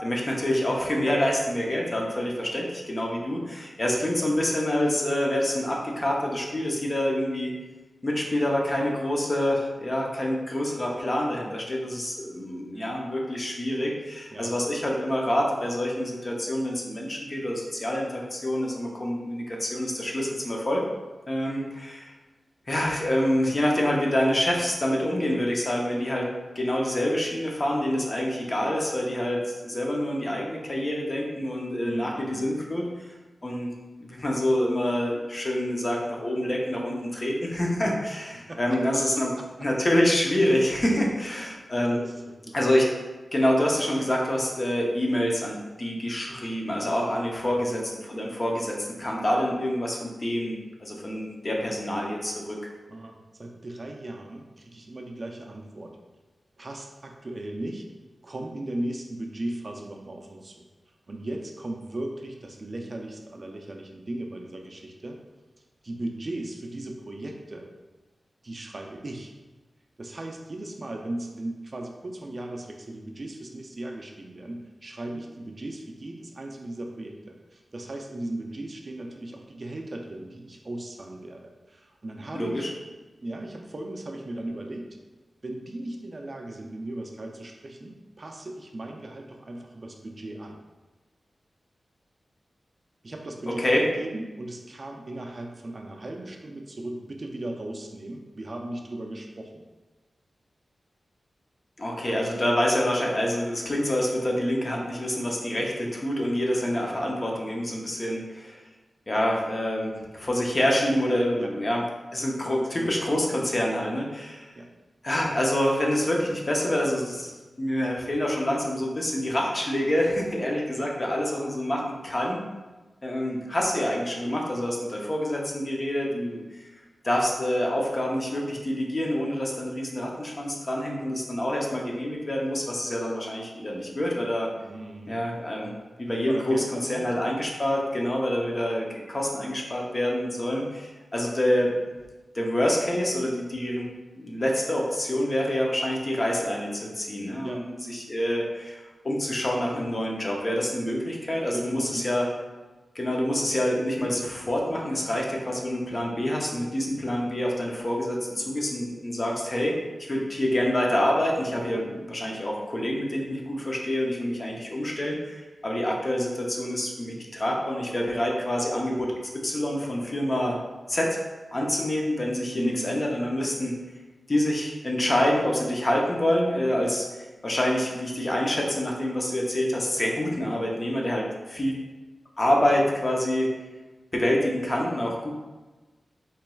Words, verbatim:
Er möchte natürlich auch viel mehr leisten, mehr Geld haben, völlig verständlich, genau wie du. Ja, es klingt so ein bisschen, als äh, wäre es ein abgekartetes Spiel, dass jeder irgendwie mitspielt, aber keine große, ja, kein größerer Plan dahinter steht. Das ist ähm, ja wirklich schwierig. Ja. Also was ich halt immer rate bei solchen Situationen, wenn es um Menschen geht oder soziale Interaktion ist, immer Kommunikation ist der Schlüssel zum Erfolg. Ähm, Ja, ähm, je nachdem halt, wie deine Chefs damit umgehen, würde ich sagen, wenn die halt genau dieselbe Schiene fahren, denen es eigentlich egal ist, weil die halt selber nur an die eigene Karriere denken und äh, nach mir die Sintflut und wie man so immer schön sagt, nach oben lecken, nach unten treten. ähm, das ist na- natürlich schwierig. ähm, also ich, genau, du hast ja schon gesagt, du hast äh, E-Mails an die geschrieben, also auch an den Vorgesetzten, von deinem Vorgesetzten. Kam da denn irgendwas von dem, also von der Personalie zurück? Seit drei Jahren kriege ich immer die gleiche Antwort. Passt aktuell nicht, kommt in der nächsten Budgetphase nochmal auf uns zu. Und jetzt kommt wirklich das lächerlichste aller lächerlichen Dinge bei dieser Geschichte. Die Budgets für diese Projekte, die schreibe ich. Das heißt, jedes Mal, wenn es quasi kurz vorm Jahreswechsel die Budgets fürs nächste Jahr geschrieben werden, schreibe ich die Budgets für jedes einzelne dieser Projekte. Das heißt, in diesen Budgets stehen natürlich auch die Gehälter drin, die ich auszahlen werde. Und dann habe Logisch. ich, ja, ich habe Folgendes habe ich mir dann überlegt: Wenn die nicht in der Lage sind, mit mir über das Gehalt zu sprechen, passe ich mein Gehalt doch einfach über das Budget an. Ich habe das Budget okay. gegeben und es kam innerhalb von einer halben Stunde zurück: Bitte wieder rausnehmen, wir haben nicht drüber gesprochen. Okay, also da weiß er wahrscheinlich, also es klingt so, als würde da die linke Hand nicht wissen, was die rechte tut und jeder seine Verantwortung irgendwie so ein bisschen ja, äh, vor sich herschieben oder ja, ist ein gro- typisch Großkonzern halt, ne? Ja. Ja, also wenn es wirklich nicht besser wäre, also das, mir fehlen auch schon langsam so ein bisschen die Ratschläge, ehrlich gesagt, wer alles, was man so machen kann, ähm, hast du ja eigentlich schon gemacht, also du hast mit deinen Vorgesetzten geredet, du darfst äh, Aufgaben nicht wirklich delegieren, ohne dass da ein riesen Rattenschwanz dranhängt und es dann auch erstmal genehmigt werden muss, was es ja dann wahrscheinlich wieder nicht wird, weil da, mhm. ja, ähm, wie bei jedem Großkonzern halt eingespart, genau, weil da wieder Kosten eingespart werden sollen. Also der, der Worst Case oder die, die letzte Option wäre ja wahrscheinlich die Reißleine zu ziehen, ne? Ja. Und sich äh, umzuschauen nach einem neuen Job. Wäre das eine Möglichkeit? Also du musst es ja Genau, du musst es ja nicht mal sofort machen, es reicht ja quasi, wenn du einen Plan B hast und mit diesem Plan B auf deine Vorgesetzten zugehst und, und sagst, hey, ich würde hier gerne weiter arbeiten, ich habe hier wahrscheinlich auch Kollegen, mit denen ich mich gut verstehe und ich will mich eigentlich umstellen, aber die aktuelle Situation ist für mich nicht tragbar und ich wäre bereit, quasi Angebot X Y von Firma Z anzunehmen, wenn sich hier nichts ändert, und dann müssten die sich entscheiden, ob sie dich halten wollen, äh, als wahrscheinlich, wie ich dich einschätze, nach dem, was du erzählt hast, sehr guten Arbeitnehmer, der halt viel Arbeit quasi bewältigen kann und auch gut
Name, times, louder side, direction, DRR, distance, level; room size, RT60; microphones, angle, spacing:
voice 1, 0.0-7.5 8.0-20.8 21.3-22.1 22.7-26.3 26.6-33.1 33.4-33.7 34.0-39.3 39.6-42.0 42.5-42.9 43.3-50.6 50.8-52.6 82.3-82.7 93.6-93.8 101.8-108.6 109.1-111.8 112.1-114.5 115.0-122.4 123.0-126.4 127.0-134.5 135.1-135.7 136.0-136.6 136.9-141.7 142.3-143.8 144.1-152.3 152.9-170.6 170.9-171.2 171.5-173.7 174.3-181.8 182.4-183.5 184.1-185.3, left 1 dB, 35° left, -1 dB, 0.6 m, -27 dB
voice 2, 31.8-32.4 38.3-39.0 39.4-39.5 41.4-42.6 47.4-47.6 52.9-56.0 56.6-57.8 58.2-60.7 61.1-65.2 65.8-67.7 68.4-69.3 70.0-82.7 83.2-84.9 85.4-90.6 93.0-99.6 111.4-111.5 112.5-112.9 114.5-114.7 120.7-121.0 134.6-135.1 136.3-137.1 138.4-138.5 147.4-147.7 151.5-152.1 172.6-172.9, right 1 dB, 40° right, 2 dB, 0.4 m, -37 dB
4.4 x 3.0 x 2.3 m, 1.2 s
wide cardioid pair, 110°, 0 cm